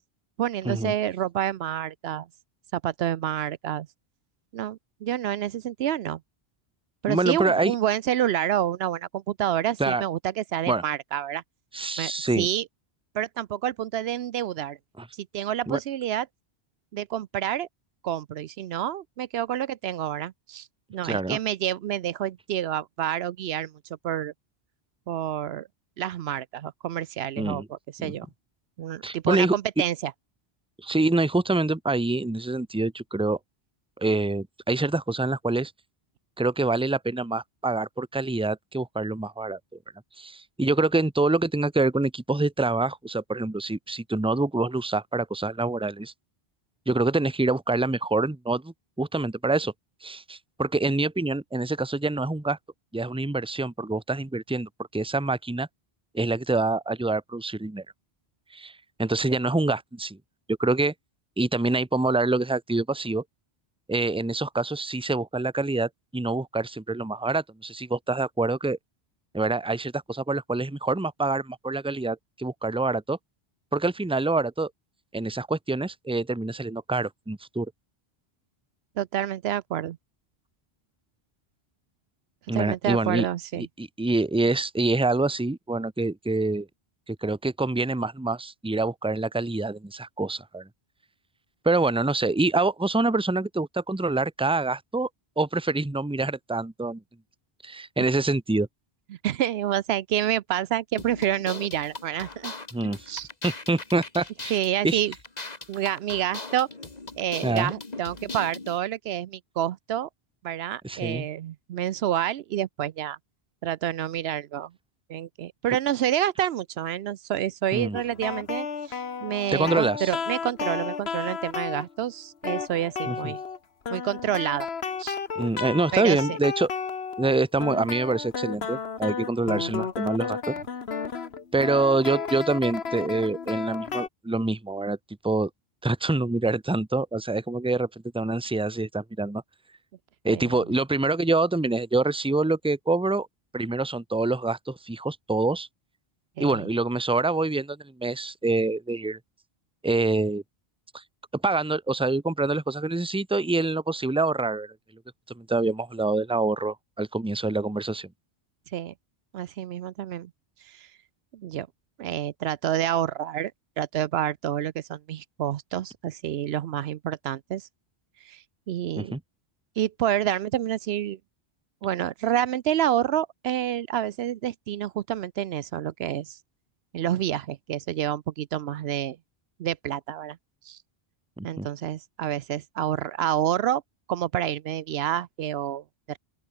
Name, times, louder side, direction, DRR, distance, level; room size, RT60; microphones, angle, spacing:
voice 1, 0.4-2.3 2.7-3.9 4.5-6.2 7.0-11.4 12.0-12.7 13.1-14.8 15.2-16.3 16.9-17.7 18.0-23.7 24.0-24.3 25.1-25.7 26.0-28.3 28.8-30.1 79.0-80.0 82.5-83.7 99.2-102.5 103.1-103.3 104.5-105.1 105.7-106.7 107.2-110.1 110.4-113.2 113.6-114.7 115.1-123.4 123.9-124.7 125.0-125.2 125.9-126.4 140.3-140.6 146.4-146.7 158.7-158.9 159.3-160.3 160.7-160.9 161.3-161.7 162.0-163.5 163.8-167.7 168.2-169.2 169.8-171.2 171.8-176.4 176.9-179.2 179.6-180.4 180.7-180.8 181.4-183.8 184.1-186.2, right 11 dB, 80° right, 0.8 m, -28 dB
voice 2, 7.1-7.7 9.8-10.0 10.7-10.8 11.7-12.5 15.0-15.1 15.7-15.8 21.0-21.4 27.4-27.7 28.0-28.1 29.0-29.6 30.8-33.4 34.0-35.7 36.4-39.6 40.2-46.1 46.9-49.7 50.0-52.6 52.9-55.7 56.1-57.8 58.5-58.7 59.0-60.2 60.6-60.9 61.4-63.2 63.9-68.8 69.3-73.2 73.7-74.7 75.1-77.7 82.5-83.3 83.5-86.7 87.1-90.7 91.6-95.1 95.4-97.0 97.6-98.7 102.7-104.5 104.8-105.0 107.4-107.7 110.8-111.3 117.7-118.0 119.5-120.1 123.0-123.3 125.3-126.7 127.2-130.5 131.5-135.0 135.2-135.5 135.8-137.9 138.1-139.4 140.2-143.3 143.5-145.7 146.4-149.2 149.8-150.4 150.9-151.0 151.4-154.7 155.3-158.1 169.0-169.2 181.4-181.7, right 2 dB, 5° right, 0.8 m, -26 dB
sound 1, 101.0-108.8, left 3 dB, 40° left, 2.1 m, -39 dB
sound 2, 117.9-121.9 122.4-123.6 123.9-127.4 127.6-134.1, left 6 dB, 80° left, 1.6 m, -32 dB
open air
omnidirectional pair, 1.1 m